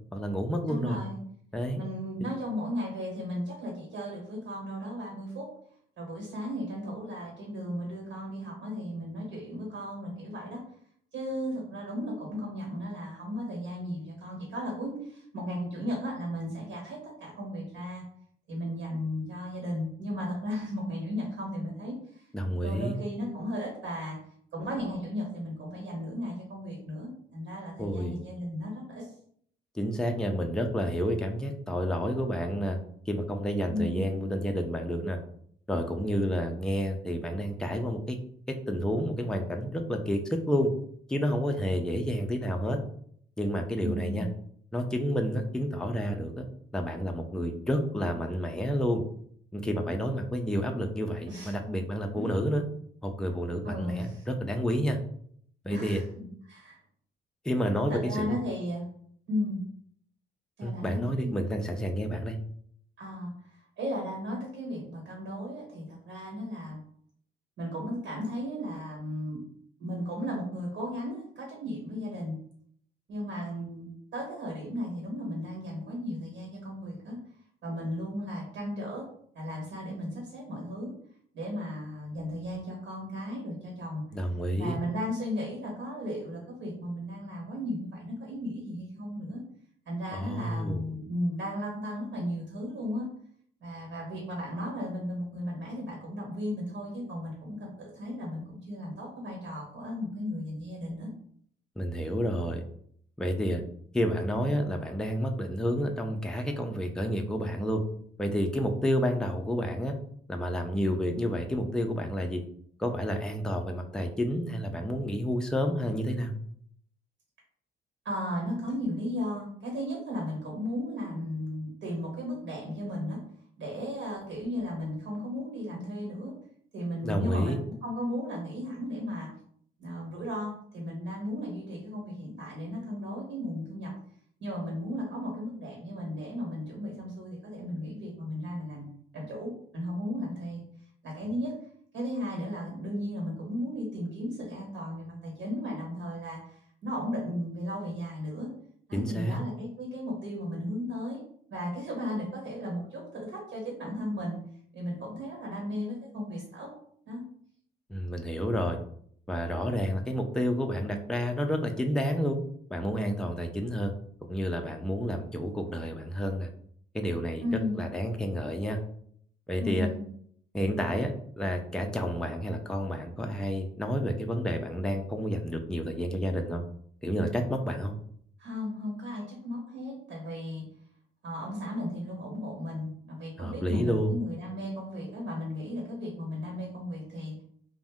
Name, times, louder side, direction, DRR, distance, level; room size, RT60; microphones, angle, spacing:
voice 1, 0.1-1.0 1.5-1.8 22.3-23.0 27.8-28.2 29.7-32.8 33.1-35.2 35.7-38.2 38.5-40.7 41.1-42.8 43.4-44.3 44.7-46.5 46.7-49.0 49.5-52.6 53.0-55.0 55.6-56.0 57.4-58.4 60.6-62.4 84.1-84.8 90.1-90.9 101.8-102.6 103.2-103.6 103.9-107.8 108.2-110.0 110.3-112.4 112.8-116.3 127.0-127.6 148.9-149.4 157.9-158.8 159.3-162.4 162.7-163.9 164.3-166.5 166.9-167.4 167.8-168.8 169.5-169.9 170.5-176.6 177.0-177.9 183.4-184.2, equal, 5° left, 4 dB, 0.4 m, -30 dB
voice 2, 0.7-1.2 1.7-5.5 6.0-10.6 11.1-18.0 18.5-22.3 22.6-24.2 24.5-29.1 33.7-34.1 43.8-44.3 51.3-51.5 52.1-52.3 53.6-54.2 55.7-56.8 57.9-58.9 59.3-59.6 60.6-61.3 63.0-63.3 63.8-66.8 67.6-69.4 69.8-72.4 73.1-77.2 77.6-79.0 79.3-80.9 81.3-84.0 84.5-89.4 89.8-93.1 93.6-101.1 118.0-123.2 123.6-126.3 126.7-129.3 129.8-133.9 134.4-138.9 139.1-140.6 141.0-141.5 141.9-148.5 148.9-151.2 151.5-154.4 154.7-156.7 157.1-157.2 167.4-167.8 169.6-170.0 178.4-180.6 181.2-187.3, equal, 65° right, -2 dB, 1.2 m, -35 dB
2.6 x 2.1 x 3.4 m, 0.63 s
cardioid pair, 90°, 20 cm